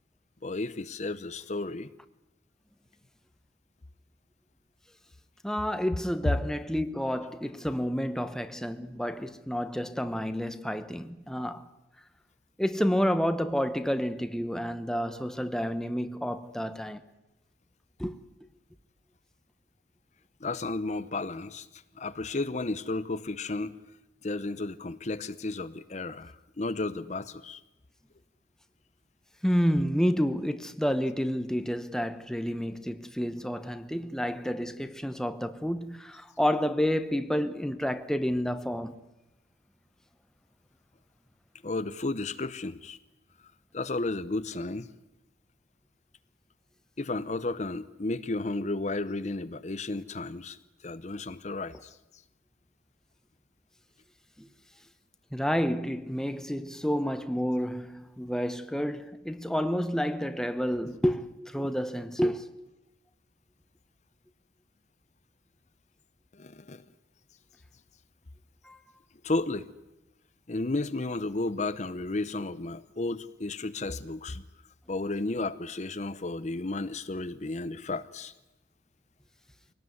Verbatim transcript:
But if it serves a story, Uh, it's definitely got it's a moment of action, but it's not just a mindless fighting. Uh, it's more about the political intrigue and the social dynamic of the time. that sounds more balanced. I appreciate when historical fiction delves into the complexities of the era, not just the battles. Hmm, me too. It's the little details that really makes it feels authentic, like the descriptions of the food or the way people interacted in the form. Or the full descriptions. That's always a good sign. If an author can make you hungry while reading about ancient times, they are doing something right. Right, it makes it so much more visceral. It's almost like the travel through the senses. Totally. It makes me want to go back and reread some of my old history textbooks, but with a new appreciation for the human stories behind the facts.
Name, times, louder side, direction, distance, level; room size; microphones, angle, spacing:
voice 1, 0.4-1.9 6.2-6.3 20.4-23.8 24.2-27.6 41.6-43.0 43.7-44.9 47.0-52.0 66.3-66.9 69.2-69.7 70.5-74.4 74.9-78.3, left 2 dB, 40° left, 0.8 m, -33 dB
voice 2, 5.4-11.7 12.6-17.0 18.0-18.2 29.4-39.0 54.4-54.5 55.3-62.5 68.6-68.8, equal, 5° left, 1.0 m, -29 dB
24.0 x 18.5 x 9.4 m
head